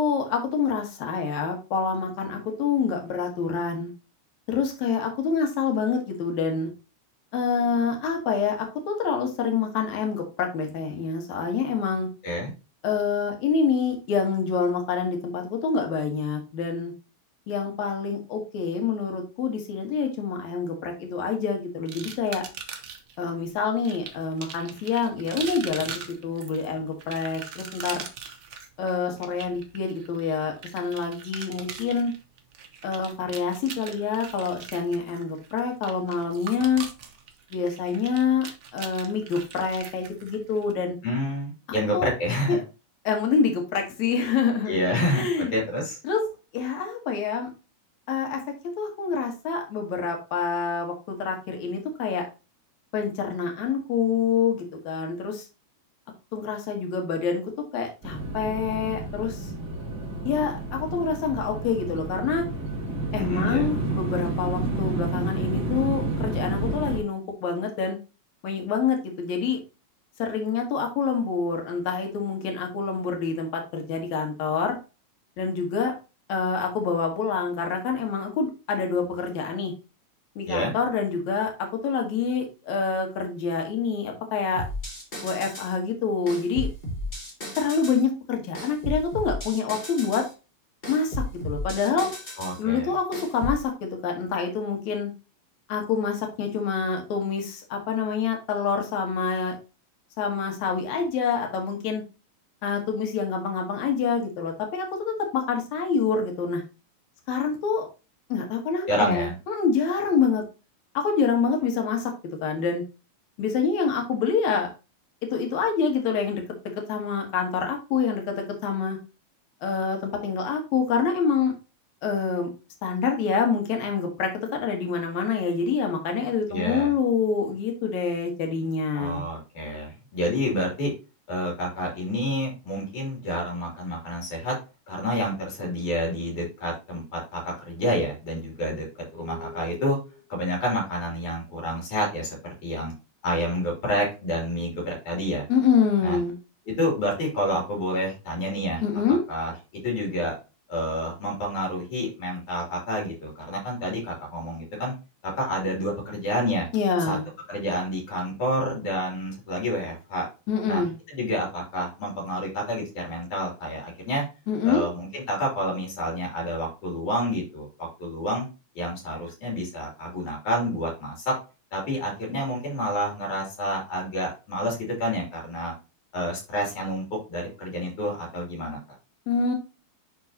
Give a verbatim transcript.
Tuh, aku tuh ngerasa ya, pola makan aku tuh nggak beraturan. Terus kayak aku tuh ngasal banget gitu dan, eee, apa ya, aku tuh terlalu sering makan ayam geprek deh kayaknya. Soalnya emang, Oke. eee, ini nih yang jual makanan di tempatku tuh nggak banyak dan yang paling oke menurutku di sini tuh ya cuma ayam geprek itu aja gitu loh. Jadi kayak, eee, misal nih, eee, makan siang, ya udah jalan ke situ beli ayam geprek, terus entar Eee, sorean dikit gitu ya, pesan lagi mungkin, eee, variasi kali ya kalau siangnya ayam geprek, kalau malamnya biasanya, eee, mie geprek kayak gitu-gitu dan Mmm, yang aku tuh geprek ya? yang penting digeprek sih. Iya, oke terus? Terus ya apa ya, eee, efeknya tuh aku ngerasa beberapa waktu terakhir ini tuh kayak pencernaanku gitu kan, terus aku tuh ngerasa juga badanku tuh kayak capek, terus ya, aku tuh ngerasa nggak oke gitu loh, karena Mhm, iya. emang beberapa waktu belakangan ini tuh kerjaan aku tuh lagi numpuk banget dan banyak banget gitu. Jadi seringnya tuh aku lembur, entah itu mungkin aku lembur di tempat kerja di kantor dan juga, eee, aku bawa pulang karena kan emang aku ada dua pekerjaan nih, di Iya? kantor dan juga aku tuh lagi, eee, kerja ini, apa, kayak W F H gitu. Jadi terlalu banyak pekerjaan akhirnya aku tuh nggak punya waktu buat masak gitu loh. Padahal dulu tuh Oke. aku suka masak gitu kan, entah itu mungkin aku masaknya cuma tumis, apa namanya, telur sama sama sawi aja atau mungkin, eee, tumis yang gampang-gampang aja gitu loh, tapi aku tuh tetap makan sayur gitu. Nah, sekarang tuh nggak tahu kenapa Jarang ya ya? mhm, jarang banget. Aku jarang banget bisa masak gitu kan dan biasanya yang aku beli ya itu-itu aja gitu loh, yang deket-deket sama kantor aku, yang deket-deket sama Eee, tempat tinggal aku, karena emang, eee, standar ya mungkin ayam geprek itu kan ada di mana-mana ya, jadi ya makannya itu-itu Iya. mulu, gitu deh jadinya. Oke. Jadi berarti, eee, Kakak ini mungkin jarang makan makanan sehat karena yang tersedia di dekat tempat Kakak kerja ya, dan juga dekat rumah Kakak itu kebanyakan makanan yang kurang sehat ya, seperti yang ayam geprek dan mie geprek tadi ya? Nah, Mhm, itu berarti kalau aku boleh tanya nih ya, mhm, apakah itu juga, eee, mempengaruhi mental Kakak gitu? Karena kan tadi Kakak ngomong itu kan Kakak ada dua pekerjaan ya, iya, satu pekerjaan di kantor dan satu lagi W F H. Nah, mhm, itu juga apakah mempengaruhi Kakak gitu secara mental? Kayak akhirnya, eee, mhm, mungkin Kakak kalau misalnya ada waktu luang gitu, waktu luang yang seharusnya bisa Kakak gunakan buat masak, tapi akhirnya mungkin malah ngerasa agak males gitu kan ya, karena Eee, stres yang numpuk dari pekerjaan itu atau gimana, Kak? mmm.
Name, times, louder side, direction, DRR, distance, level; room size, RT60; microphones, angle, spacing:
voice 1, 0.0-3.9 4.5-6.7 7.3-12.1 12.8-16.9 17.5-22.4 23.2-28.0 28.8-32.1 32.8-36.9 37.5-41.0 41.9-42.1 42.5-42.6 43.0-44.9 45.1-45.5 46.0-46.2 46.5-47.5 48.1-48.4 48.8-52.3 52.9-55.4 56.3-57.4 57.7-59.5 60.2-62.5 63.1-68.0 68.4-69.6 70.2-74.8 75.4-75.9 76.3-79.7 80.4-84.7 85.2-86.7 87.6-90.2 90.9-92.1 92.6-95.1 95.7-99.6 100.2-102.0 102.6-106.6 107.3-107.9 108.3-110.4 110.9-112.0 112.4-112.8 113.4-114.7 115.3-116.4 116.9-119.0 119.6-121.5 122.0-122.5 122.8-129.2 139.2-139.8 145.5-146.3 148.8-149.2 156.7-157.3 160.5-160.9 164.5-164.9 179.3-179.5, left 6 dB, 75° left, 3 dB, 2.7 m, -26 dB
sound 1, 21.9-23.2 23.8-40.7, right 6 dB, 80° right, 1.0 m, -40 dB
voice 2, 41.0-42.6 44.7-46.0 63.1-63.7 80.5-80.7 92.4-92.9 108.9-109.3 126.5-126.9 129.0-130.9 131.3-134.6 134.9-138.8 139.1-140.0 140.3-142.9 143.2-145.4 146.0-146.2 146.8-148.8 149.1-149.5 149.8-150.3 150.7-154.9 155.2-156.7 157.1-157.2 157.5-160.3 160.7-164.2 164.7-168.5 168.8-171.4 171.7-175.7 176.1-177.0 177.3-178.8, equal, 90° left, -1 dB, 4.3 m, -28 dB
sound 2, 58.0-67.0, right 2 dB, 40° right, 1.9 m, -30 dB
sound 3, 84.5-85.7 86.3-88.0 88.5-90.3 90.8-92.6 93.1-93.6, left 1 dB, 20° left, 1.7 m, -33 dB
11.0 x 3.7 x 2.8 m, 0.30 s
omnidirectional pair, 3.4 m